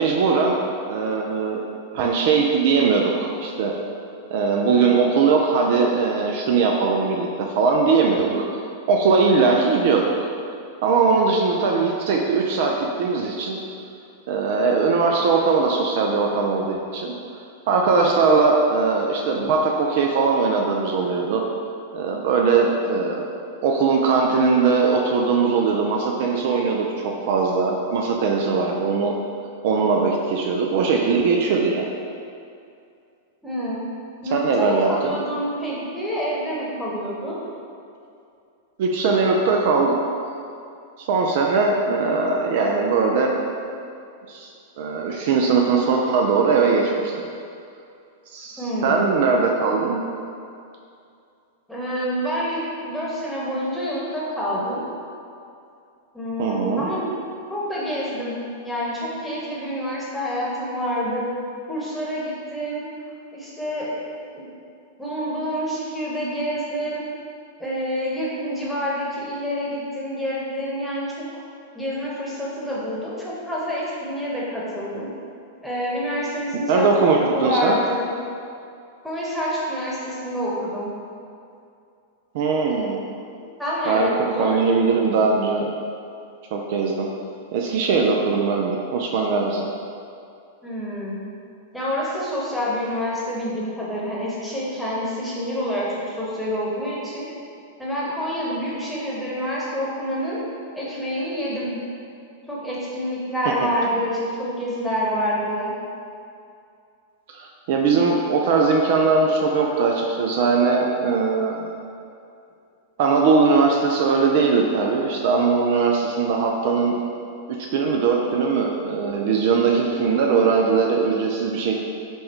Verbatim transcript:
Mecburen, eee, hani, şey diyemiyorduk, işte, eee, "Bugün okul yok, hadi, eee, şunu yapalım birlikte." falan diyemiyorduk. Okula illaki gidiyorduk. Ama onun dışında tabii gitsek de üç saat gittiğimiz için, eee, üniversite ortamı da sosyal bir ortam olduğu için arkadaşlarla, eee, işte, batak okey falan oynadığımız oluyordu. Eee, böyle, eee, okulun kantininde oturduğumuz oluyordu. Masa tenisi oynuyorduk çok fazla. Masa tenisi vardı, onu onunla vakit geçiriyorduk. O şekilde geçiyordu yani. Sen neler Yurtta yaptın? kalıyordun peki, evde mi kalıyordun? üç sene yurtta kaldım. Son sene, eee, yani, böyle, s eee, üçüncü sınıfın sonuna doğru eve geçmiştim. Sen Hımm. nerede kaldın? Eee, ben yurt dört sene boyunca yurtta kaldım. Hı Imm, hı. ama çok da gezdim. Yani çok keyifli bir üniversite hayatım vardı. Kurslara gittim, işte, bulunduğum şehirde gezdim, eee, yakın civardaki illere gittim, gezdim. Yani çok gezme fırsatı da buldum. Çok fazla etkinliğe de katıldım. Eee, üniversitemizin Nerede tiyatro okulu okumuştun sen? vardı. Konya Selçuk Üniversitesi'nde okudum. Hımm. Sen nerede Harika, okudun? Konya'yı bilirim, daha önce çok gezdim. Eskişehir'de okudum ben de, Osman Gazi. Hımm. Ya, orası da sosyal bir üniversite bildiğim kadarıyla. Hani, Eskişehir kendisi şehir olarak çok sosyal olduğu için. Ya, ben Konya'da büyük şehirde üniversite okumanın ekmeğini yedim. Çok etkinlikler vardı, işte, çok geziler vardı. Ya, bizim o tarz imkânlarımız çok yoktu açıkçası. Hani, eee, Anadolu Üniversitesi öyle değildi tabii. İşte, Anadolu Üniversitesi'nde haftanın üç günü mü dört günü mü, eee, vizyondaki filmler öğrencilere ücretsiz bir şekilde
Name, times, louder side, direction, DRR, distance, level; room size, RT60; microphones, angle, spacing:
voice 1, 0.0-1.6 1.9-3.7 4.3-8.5 8.9-10.1 10.8-13.6 14.3-17.1 17.7-21.4 21.9-23.2 23.6-29.2 29.6-31.8 34.3-35.2 38.8-40.0 41.0-43.3 44.3-44.5 44.8-47.1 48.3-50.0 56.4-56.9 76.7-77.8 82.3-83.0 83.9-84.1 84.4-85.7 86.5-87.1 87.5-89.6 107.3-111.7 113.0-117.0 117.6-121.8, right 4 dB, 55° right, 1 dB, 0.3 m, -20 dB
voice 2, 33.4-33.8 34.2-37.4 48.6-49.1 51.7-54.8 56.1-57.1 57.5-61.3 61.7-62.9 63.3-64.0 64.3-64.5 65.0-67.0 67.6-71.2 71.7-75.1 75.6-76.9 77.1-78.1 79.0-80.9 83.4-84.6 90.6-91.2 91.7-97.3 97.8-100.4 100.7-101.7 102.5-105.7, equal, ahead, -7 dB, 1.0 m, -27 dB
5.2 x 2.3 x 2.9 m, 2.5 s
hypercardioid pair, 100°, 0 cm